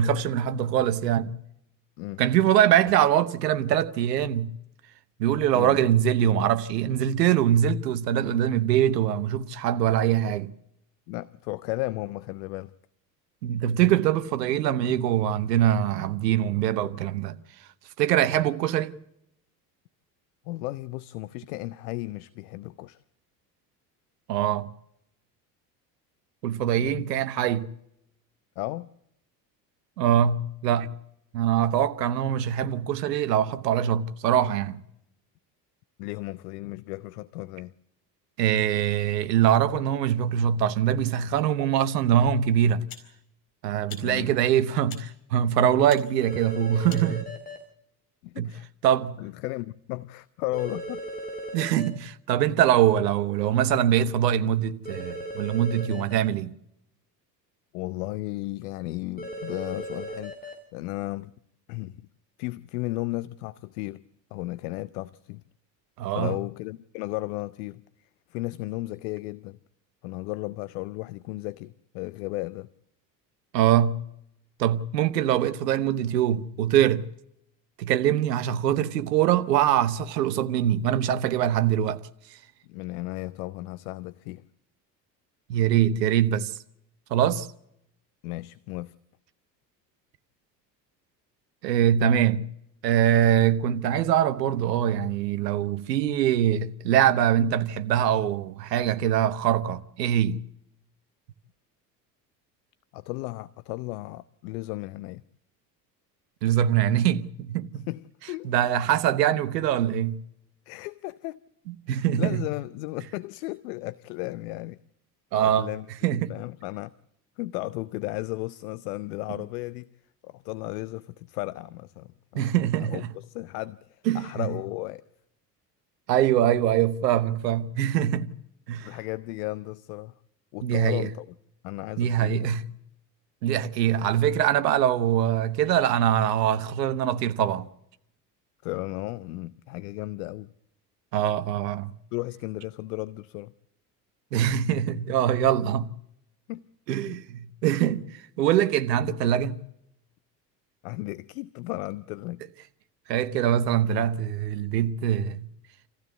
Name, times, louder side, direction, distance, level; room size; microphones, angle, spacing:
voice 1, 0.0-1.4 2.2-4.5 5.2-10.5 13.4-17.4 18.0-18.9 24.3-24.7 26.4-27.7 30.0-30.9 31.3-34.8 38.4-42.8 43.6-47.3 48.4-48.5 48.8-49.2 51.5-56.5 66.0-66.4 73.5-74.0 74.6-77.0 77.8-82.0 85.5-86.5 87.1-87.5 91.6-92.5 92.8-100.4 106.4-107.9 108.4-110.2 111.7-112.4 115.3-115.7 116.0-116.3 122.3-123.1 124.1-124.5 126.1-128.3 128.7-128.9 130.6-131.1 132.0-132.6 133.4-137.7 141.1-141.9 144.3-145.9 146.9-149.6 153.1-155.5, right 10 dB, 75° right, 1.1 m, -23 dB
voice 2, 5.5-5.9 11.1-12.7 20.5-23.0 26.8-27.1 28.6-28.9 36.0-37.7 44.0-44.3 48.2-48.7 49.2-51.0 57.7-61.3 61.7-62.0 62.4-64.0 64.3-65.4 66.1-67.8 68.3-69.6 70.0-72.7 82.7-84.4 88.2-88.9 102.9-105.2 107.9-108.5 110.7-111.4 111.9-114.8 115.4-116.9 117.4-119.9 120.2-122.5 122.8-125.0 128.8-130.1 130.5-131.3 131.6-132.5 138.6-140.5 142.1-143.5 146.5-146.7 150.8-152.4, left 19 dB, 65° left, 0.8 m, -34 dB
sound 1, 41.9-42.1 42.9-43.1 43.9-44.1 44.9-45.1 45.9-46.1 46.9-47.1, left 6 dB, 45° left, 4.4 m, -43 dB
Doctor's Office Phone, 46.2-47.6 50.5-51.9 54.8-56.2 59.2-60.5, right 1 dB, 15° left, 5.8 m, -36 dB
27.0 x 15.0 x 8.2 m
figure-of-eight pair, 65°, 50 cm